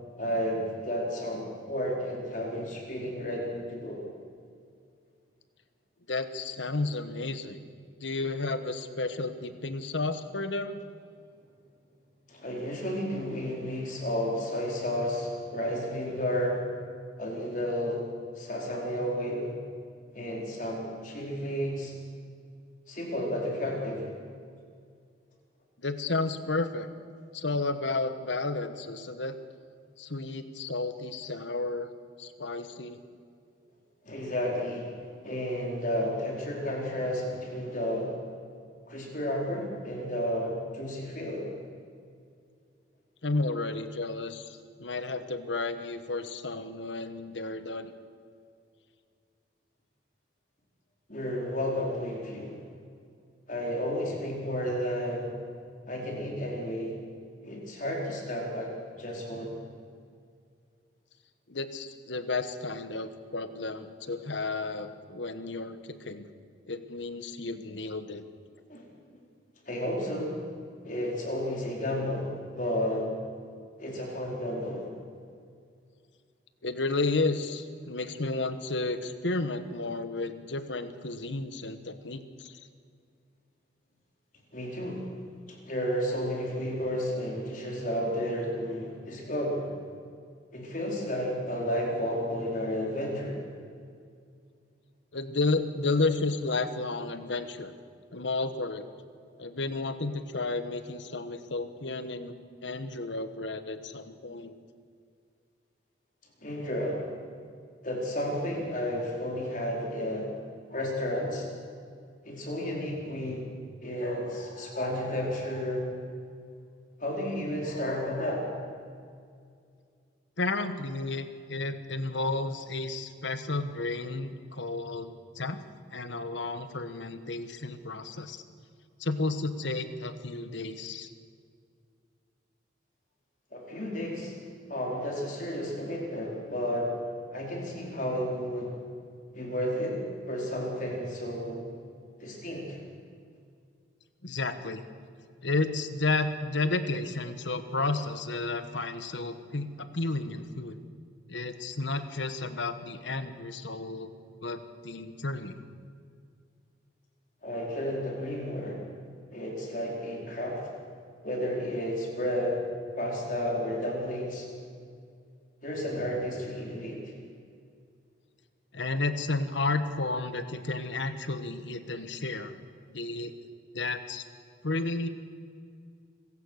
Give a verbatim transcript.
I've got some important habits feeling ready to go. That sounds amazing. Do you have a special dipping sauce for them? I usually do a mix of soy sauce, rice vinegar, a little sesame oil, and some chili flakes. Simple but effective. That sounds perfect. It's all about balance, isn't it? Sweet, salty, sour, spicy. Exactly. And the texture contrast between the crispy wrapper and the juicy filling. I'm already jealous. Might have to bribe you for some when they're done. You're welcome to a few. I always make more than I can eat anyway. It's hard to stop at just one. That's the best kind of problem to have when you're cooking. It means you've nailed it. I hope so. It's always a gamble, but it's a fun gamble. It really is. It makes me want to experiment more with different cuisines and techniques. Me too. There are so many flavors and dishes out there to discover. It feels like a lifelong culinary adventure. A del- delicious lifelong adventure. I'm all for it. I've been wanting to try making some Ethiopian and Anjura bread at some point. India, that's something I've only had in restaurants. It's so unique with its spongy texture. How do you even start with that? Apparently, it involves a special grain called teff and a long fermentation process. Supposed to take a few days. A few days, um, that's a serious commitment, but I can see how it would be worth it for something so distinct. Exactly. It's that dedication to a process that I find so appe- appealing in food. It's not just about the end result, but the journey. I couldn't agree more. It's like a craft, whether it's bread, pasta, or dumplings, there's an artistry to it. And it's an art form that you can actually eat and share. The, that's pretty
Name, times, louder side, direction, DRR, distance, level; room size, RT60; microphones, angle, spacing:
voice 1, 0.2-4.0 12.3-16.6 17.2-18.0 18.4-19.6 20.1-21.9 22.9-24.1 34.0-34.9 35.2-38.1 38.9-41.5 51.1-52.6 53.5-55.3 55.9-56.9 57.4-58.7 59.0-59.6 68.7-68.8 69.7-70.4 70.8-73.1 73.8-74.8 84.5-85.1 85.5-89.7 90.5-93.4 106.4-107.1 107.8-111.4 112.2-113.4 113.8-115.9 117.0-118.5 133.5-134.3 134.7-137.0 137.3-138.8 139.3-140.0 140.3-141.6 142.2-142.8 157.4-158.8 159.3-160.6 161.2-162.6 163.0-164.5 165.6-167.0, equal, 45° left, -1 dB, 4.6 m, -32 dB
voice 2, 6.1-7.6 8.0-10.8 25.8-26.9 27.3-29.4 30.0-31.9 32.2-33.0 43.2-47.9 61.5-66.3 66.7-68.2 76.6-82.6 95.1-97.7 98.1-98.9 99.4-104.6 120.4-128.4 129.0-131.1 144.2-144.8 145.4-150.8 151.3-154.1 154.4-155.5 168.7-172.5 172.9-173.3 173.7-174.3 174.6-175.1, left 3 dB, 80° left, 10 dB, 1.3 m, -32 dB
25.5 x 16.0 x 6.5 m, 2.2 s
head